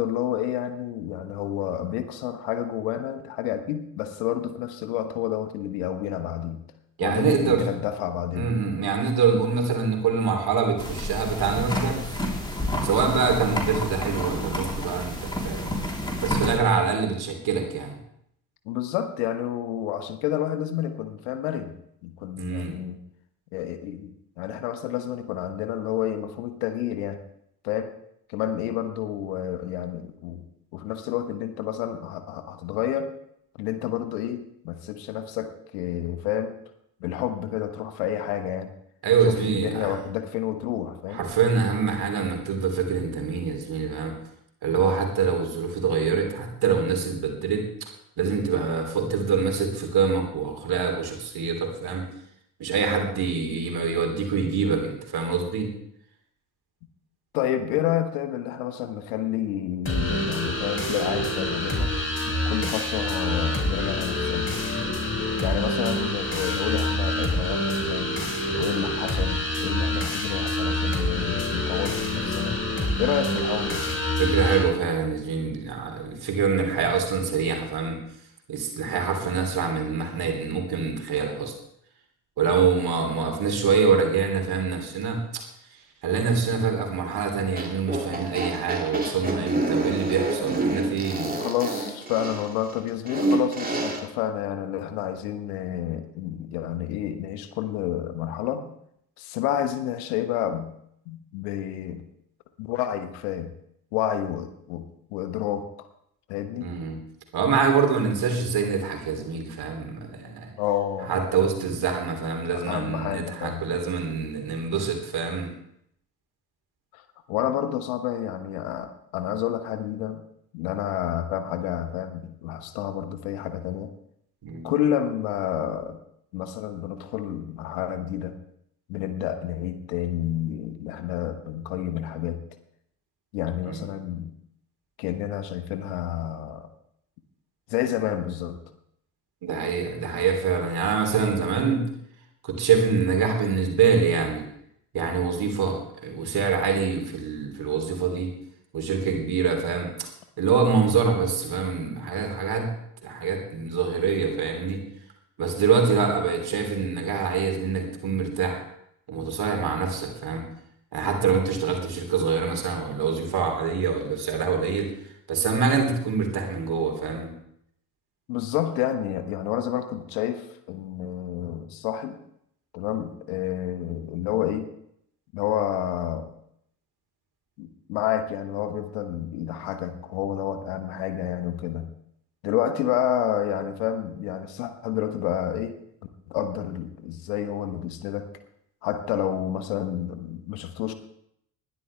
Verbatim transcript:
اللي هو ايه يعني يعني هو بيكسر حاجة جوانا، دي حاجة أكيد، بس برضه في نفس الوقت هو دوت اللي بيقوينا بعدين، هو يعني ده اللي بيدينا نقدر الدفعة بعدين. مم. يعني نقدر نقول مثلا ان كل مرحله بتخشها بتعلمك، سواء بقى كان الدرس ده حلو ولا كنت بقى بس في الاخر على الاقل بتشكلك يعني. بالظبط يعني، وعشان كده الواحد لازم يكون فاهم مرن، يكون امم. يعني يعني احنا مثلا لازم يكون عندنا اللي هو ايه مفهوم التغيير يعني، فاهم؟ كمان ايه برضو آه، يعني و- وفي نفس الوقت اللي انت مثلا ه- ه- هتتغير، اللي انت برضو ايه ما تسيبش نفسك آه، فاهم؟ بالحب كده تروح في اي حاجة يعني، ايوه يا تشوف زميلي. الدنيا واخداك فين وتروح، فاهم؟ حرفيا اهم حاجه انك تفضل فاكر انت مين يا زميلي، فاهم؟ اللي هو حتى لو الظروف اتغيرت، حتى لو الناس اتبدلت، لازم تبقى ف- تفضل ماسك في قيمك واخلاقك وشخصيتك، فاهم؟ مش اي حد ي- يوديك ويجيبك، انت فاهم قصدي؟ طيب ايه رأيك طيب اللي احنا مثلا نخلي يعني فاهم زي عادة دايما بينا، كل فترة نراجع مع نفسنا، يعني مثلا نقول احنا اتغيرنا ازاي، وايه اللي حصل، وايه اللي احنا محتاجين يحصل عشان نطور من نفسنا. ايه رأيك في الحوار ده؟ فكرة حلوة فعلا يا زميلي. الفكرة إن الحياة أصلا سريعة، فاهم؟ بس الحياة حرفيا أسرع من ما إحنا ممكن نتخيل أصلا. ولو ما ما وقفناش شوية ورجعنا فاهم نفسنا، هنلاقي نفسنا فجأة في مرحلة تانية يا زميلي، مش فاهمين أي حاجة، وصلنا إمتى وإيه اللي بيحصل وإحنا فين. خلاص فعلا والله. طب يا زميلي خلاص احنا اتفقنا يعني اللي احنا عايزين آه، يعني ايه نعيش كل مرحلة، بس بقى عايزين نعيش ايه بقى ب... بوعي، فاهم؟ وعي و... و... وإدراك، فاهمني؟ مم. أهم حاجة برضه ما ننساش إزاي نضحك يا زميلي، فاهم؟ اه، حتى وسط الزحمة، فاهم؟ لازم اهم حاجة نضحك فعلا. ولازم ننبسط، فاهم؟ وانا برضه صعب يعني، انا عايز اقول لك حاجة جديدة، ان انا فاهم حاجة، فاهم لاحظتها برضه في اي حاجة تانية. كل ما مثلا بندخل مرحلة جديدة بنبدأ نعيد تاني إن إحنا بنقيم الحاجات، يعني مم. مثلا كأننا شايفينها زي زمان بالظبط. ده حقيقة، ده حقيقة فعلا. يعني أنا مثلا زمان كنت شايف إن النجاح بالنسبة لي يعني يعني وظيفة وسعر عالي في ال... في الوظيفة دي وشركة كبيرة، فاهم؟ اللي هو منظرة بس، فاهم؟ حاجات حاجات حاجات ظاهرية، فاهمني؟ بس دلوقتي لأ، بقيت شايف إن النجاح عايز منك تكون مرتاح ومتصالح مع نفسك، فاهم؟ يعني حتى لو أنت اشتغلت في شركة صغيرة مثلا، ولا وظيفة عادية ولا سعرها قليل، بس أهم حاجة أنت تكون مرتاح من جوه، فاهم؟ بالظبط يعني يعني وأنا زمان كنت شايف إن الصاحب تمام آه، اللي هو إيه اللي هو معاك يعني، اللي هو بيفضل يضحكك وهو دوت أهم حاجة يعني وكده. دلوقتي بقى يعني فاهم يعني الصاحب دلوقتي بقى إيه بتقدر إزاي هو اللي بيسندك، حتى لو مثلا ما شفتوش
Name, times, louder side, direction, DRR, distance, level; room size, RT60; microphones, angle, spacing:
voice 1, 0.0-6.6 7.0-8.5 18.6-21.7 22.0-23.0 23.5-27.2 27.6-27.9 28.3-30.5 30.7-33.1 33.6-36.6 37.0-38.7 39.2-41.2 57.3-61.9 62.4-64.5 65.4-68.1 68.6-72.6 73.0-73.8 91.3-98.6 99.2-100.7 101.1-102.0 102.6-103.5 103.9-104.9 105.1-105.6 106.3-106.7 110.6-111.1 112.5-113.6 116.9-117.0 117.3-120.2 120.5-123.9 124.6-126.0 126.3-128.3 128.9-132.4 133.3-134.3 135.0-136.7 137.7-138.6 168.3-172.2 172.7-174.7 175.3-176.3 177.6-181.9 182.4-185.8 186.3-188.3 188.8-190.9, left 11 dB, 70° left, 10 dB, 1.3 m, -29 dB
voice 2, 7.0-7.7 8.4-12.2 12.8-15.7 16.2-18.0 22.4-22.8 39.0-40.0 41.1-44.1 44.6-47.9 48.2-52.1 52.6-55.7 74.2-78.0 78.5-81.5 82.4-85.4 86.0-91.4 106.6-107.0 107.3-110.5 111.0-115.5 124.4-124.7 133.7-133.8 139.4-141.9 142.4-144.5 144.9-148.3 148.7-150.1 150.4-152.7 153.0-154.8 155.4-158.6 159.1-160.4 160.9-164.9 165.3-167.3, right 6 dB, 50° right, 3 dB, 3.3 m, -25 dB
sound 1, 10.8-16.6, left 1 dB, 10° left, 3.6 m, -30 dB
sound 2, 59.9-74.6, left 1 dB, 25° left, 4.3 m, -27 dB
sound 3, 87.5-94.0, right 2 dB, 20° right, 3.0 m, -28 dB
20.5 x 12.0 x 3.4 m, 0.71 s
figure-of-eight pair, 50°, 48 cm